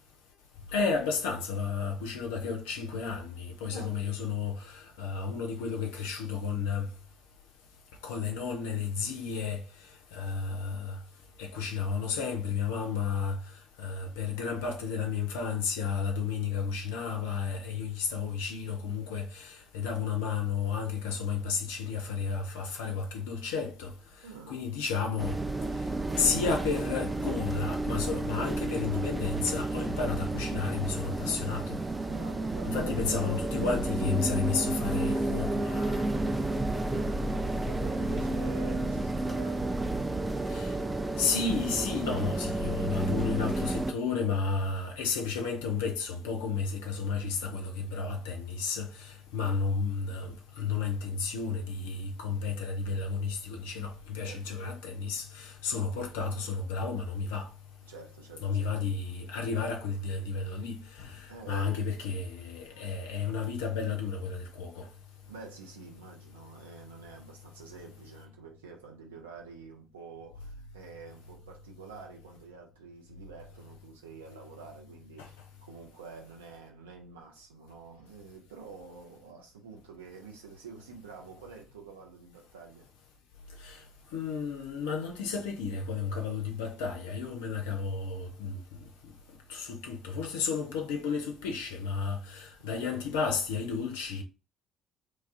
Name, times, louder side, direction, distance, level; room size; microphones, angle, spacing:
voice 1, 0.7-6.9 8.0-9.6 10.1-11.0 11.4-13.4 13.8-23.9 24.5-25.4 26.2-31.8 32.6-36.1 40.5-40.8 41.2-57.5 58.4-64.9 75.2-75.3 83.6-83.8 84.1-88.6 89.5-94.2, left 5 dB, 70° left, 0.4 m, -32 dB
voice 2, 24.2-24.6 32.1-33.4 36.3-36.4 37.6-39.9 54.2-54.5 57.9-58.9 61.3-61.9 65.3-82.9 92.6-92.8, right 5 dB, 80° right, 0.6 m, -48 dB
sound 1, 25.2-43.9, right 2 dB, 20° right, 0.4 m, -31 dB
3.2 x 2.3 x 2.6 m
figure-of-eight pair, 45°, 0 cm